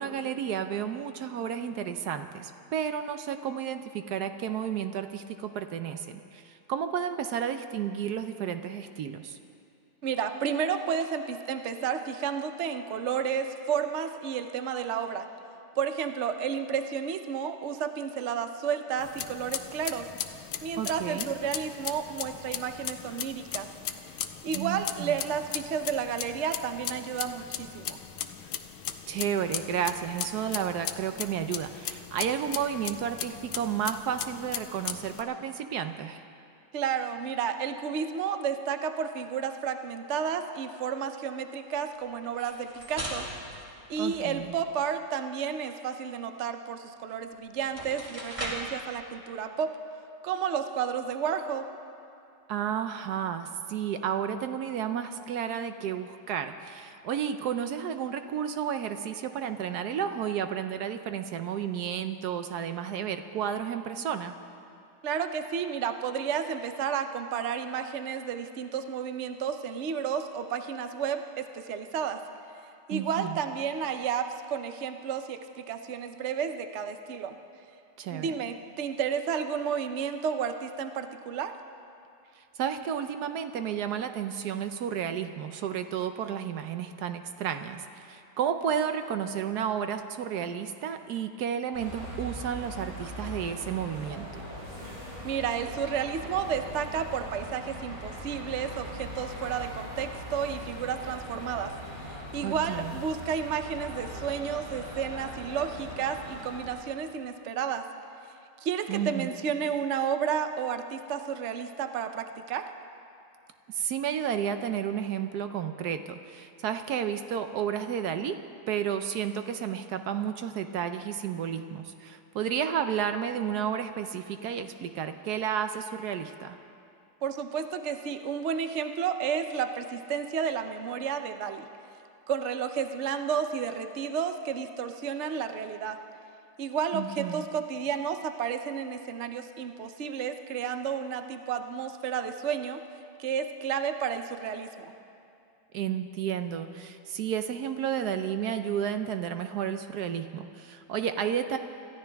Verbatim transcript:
En una galería veo muchas obras interesantes, pero no sé cómo identificar a qué movimiento artístico pertenecen. ¿Cómo puedo empezar a distinguir los diferentes estilos? Mira, primero puedes empi- empezar fijándote en colores, formas y el tema de la obra. Por ejemplo, el impresionismo usa pinceladas sueltas y colores claros, Ok. mientras el surrealismo muestra imágenes oníricas. Igual, leer las fichas de la galería también ayuda muchísimo. Chévere, gracias. Eso la verdad creo que me ayuda. ¿Hay algún movimiento artístico más fácil de reconocer para principiantes? Claro, mira, el cubismo destaca por figuras fragmentadas y formas geométricas como en obras de Picasso. Y Ok. el pop art también es fácil de notar por sus colores brillantes y referencias a la cultura pop, como los cuadros de Warhol. Ajá, sí, ahora tengo una idea más clara de qué buscar. Oye, ¿y conoces algún recurso o ejercicio para entrenar el ojo y aprender a diferenciar movimientos, además de ver cuadros en persona? Claro que sí, mira, podrías empezar a comparar imágenes de distintos movimientos en libros o páginas web especializadas. Igual Ujú. también hay apps con ejemplos y explicaciones breves de cada estilo. Chévere. Dime, ¿te interesa algún movimiento o artista en particular? Sabes que últimamente me llama la atención el surrealismo, sobre todo por las imágenes tan extrañas. ¿Cómo puedo reconocer una obra surrealista y qué elementos usan los artistas de ese movimiento? Mira, el surrealismo destaca por paisajes imposibles, objetos fuera de contexto y figuras transformadas. Ok. Igual busca imágenes de sueños, escenas ilógicas y combinaciones inesperadas. ¿Quieres que te Ujú. mencione una obra o artista surrealista para practicar? Sí me ayudaría a tener un ejemplo concreto. Sabes que he visto obras de Dalí, pero siento que se me escapan muchos detalles y simbolismos. ¿Podrías hablarme de una obra específica y explicar qué la hace surrealista? Por supuesto que sí, un buen ejemplo es la persistencia de la memoria de Dalí, con relojes blandos y derretidos que distorsionan la realidad. Igual objetos Ujú. cotidianos aparecen en escenarios imposibles, creando una tipo atmósfera de sueño que es clave para el surrealismo. Entiendo. Sí, ese ejemplo de Dalí me ayuda a entender mejor el surrealismo. Oye, hay detalles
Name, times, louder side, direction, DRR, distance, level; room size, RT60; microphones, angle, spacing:
voice 1, 0.0-9.4 20.8-21.3 24.5-25.2 29.1-36.2 44.0-44.5 52.5-64.3 72.9-73.4 78.0-78.3 82.4-87.8 88.1-94.4 102.4-102.9 108.9-109.3 113.7-118.4 118.7-126.6 136.9-137.4 145.7-151.6, right 8 dB, 70° right, 9 dB, 1.0 m, -32 dB
voice 2, 10.0-15.3 15.8-20.1 20.6-23.7 24.4-28.0 36.7-43.3 43.9-49.7 50.2-51.7 65.0-72.2 72.9-77.4 78.1-81.5 95.2-101.7 102.1-107.8 108.6-112.7 127.2-131.7 132.3-136.0 136.6-142.8 143.2-144.9, right 7 dB, 85° right, 8 dB, 0.6 m, -31 dB
sound 1, 19.0-35.2, left 10 dB, 85° left, 1.5 m, -38 dB
sound 2, 42.2-44.6 47.1-47.2 47.6-48.8, equal, 15° right, 2.1 m, -39 dB
sound 3, 91.7-106.7, equal, 40° right, 4.5 m, -40 dB
26.5 x 14.0 x 3.5 m, 2.6 s
omnidirectional pair, 2.2 m